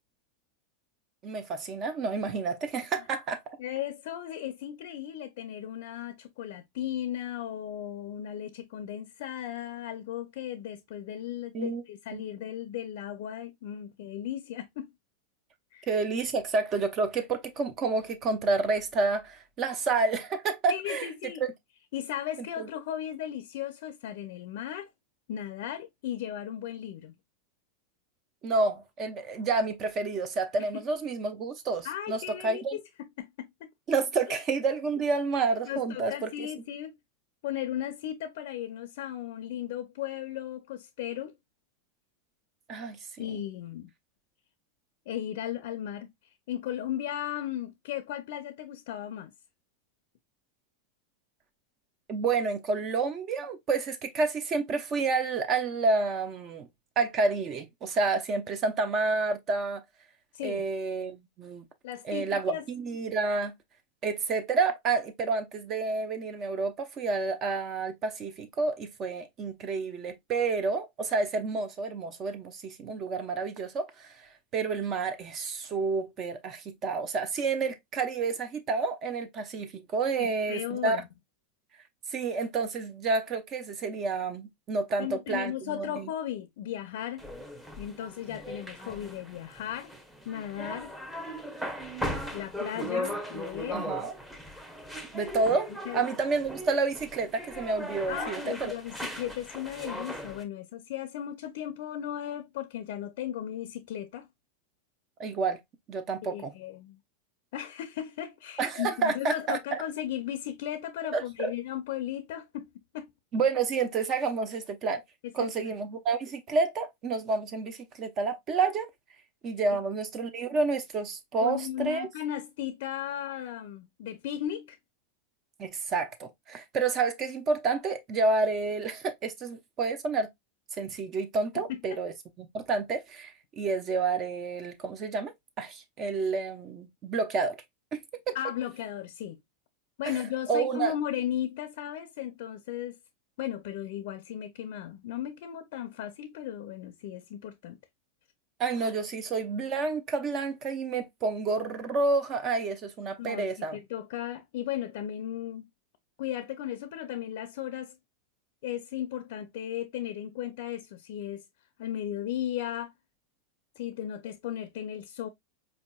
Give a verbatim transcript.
Me fascina, no, imagínate. Eso es increíble, tener una chocolatina o una leche condensada, algo que después del de Sí. de salir del del agua, mm, qué delicia. Qué delicia, exacto. Yo creo que porque como, como que contrarresta la sal. Sí, sí, Yo sí. creo que ¿Y sabes qué entonces, otro hobby es delicioso? Estar en el mar, nadar y llevar un buen libro. no, en- ya mi preferido, o sea, tenemos los mismos gustos. ¡Ay, Nos qué toca ir, delicia! nos toca ir algún día al mar Nos juntas, toca, porque sí, sí. sí, poner una cita para irnos a un lindo pueblo costero Ay, sí. y e ir al al mar. En Colombia, mm, ¿qué cuál playa te gustaba más? Bueno, en Colombia, pues es que casi siempre fui al, al, am, al Caribe, o sea, siempre Santa Marta, Sí, eh, mm, las eh, La típicas. Guajira, etcétera. Ah, y- pero antes de venirme a Europa fui al, al Pacífico y fue increíble, pero, o sea, es hermoso, hermoso, hermosísimo, un lugar maravilloso, pero el mar es súper agitado, o sea, si en el Caribe es agitado, en el Pacífico Es es peor. ya. Sí, entonces ya creo que ese sería no Bueno, tanto plan tenemos como otro de... hobby, viajar. Entonces ya tenemos hobby de viajar, nadar, la playa, lo lejos. ¿De todo? A mí también me gusta la bicicleta, que se me olvidó decirte, Ay, pero la bicicleta es una delicia. Bueno, eso sí, hace mucho tiempo no he, porque ya no tengo mi bicicleta. igual, yo tampoco. eh, Entonces nos toca conseguir bicicleta para poder ir a un pueblito. Bueno, sí, entonces hagamos este plan. Ese plan. Conseguimos una bicicleta, nos vamos en bicicleta a la playa y Y llevamos nuestro libro, nuestros con una postres. canastita mm, de picnic. Exacto. Pero ¿sabes qué es importante? Llevar el... Esto es- puede sonar sencillo y tonto, pero es muy importante y es llevar el... ¿Cómo se llama? Ay, el em, bloqueador. Ah, bloqueador, sí. Bueno, yo O soy como una... morenita, ¿sabes? Entonces, bueno, pero igual sí me he quemado. No me quemo tan fácil, pero bueno, sí es importante. Ay, no, yo sí soy blanca, blanca y me pongo roja. Ay, eso es una No, sí te pereza. toca, y bueno, también cuidarte con eso, pero también las horas es importante tener en cuenta eso, si es al mediodía, si te no te exponerte en el sol.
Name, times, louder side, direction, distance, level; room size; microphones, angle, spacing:
voice 1, 1.2-3.4 11.5-11.8 12.1-12.2 15.9-21.5 22.4-22.7 28.4-32.8 33.9-36.5 42.7-43.3 52.1-56.7 57.0-59.8 60.4-61.7 62.1-63.5 64.0-81.0 82.1-86.1 93.7-94.1 95.1-98.7 105.2-105.6 105.9-106.5 108.6-109.8 111.1-111.5 113.3-115.0 115.3-118.9 119.4-122.1 125.6-130.3 130.8-132.1 132.4-135.3 135.6-137.6 137.9-138.3 140.5-141.0 148.6-153.8, right 4 dB, 35° right, 0.7 m, -29 dB
voice 2, 3.6-14.9 15.7-15.9 20.7-21.4 21.9-24.9 25.3-27.1 31.8-32.8 33.2-33.7 35.7-37.0 37.4-41.3 43.2-43.9 45.1-46.1 46.5-49.3 60.3-60.7 61.8-62.6 80.2-81.1 85.0-87.2 87.8-89.9 90.2-90.9 92.3-93.9 95.8-96.0 98.1-104.3 106.2-107.0 107.5-112.7 112.9-113.1 115.4-115.7 121.4-124.8 131.5-132.0 138.3-139.4 140.0-143.0 143.4-147.8 153.2-155.7 156.2-157.9 158.6-161.4 161.8-162.9 163.8-165.3, left 11 dB, 65° left, 0.5 m, -36 dB
sound 1, 87.2-100.4, equal, 5° right, 0.8 m, -38 dB
4.4 x 2.7 x 2.2 m
hypercardioid pair, 120°, 0 cm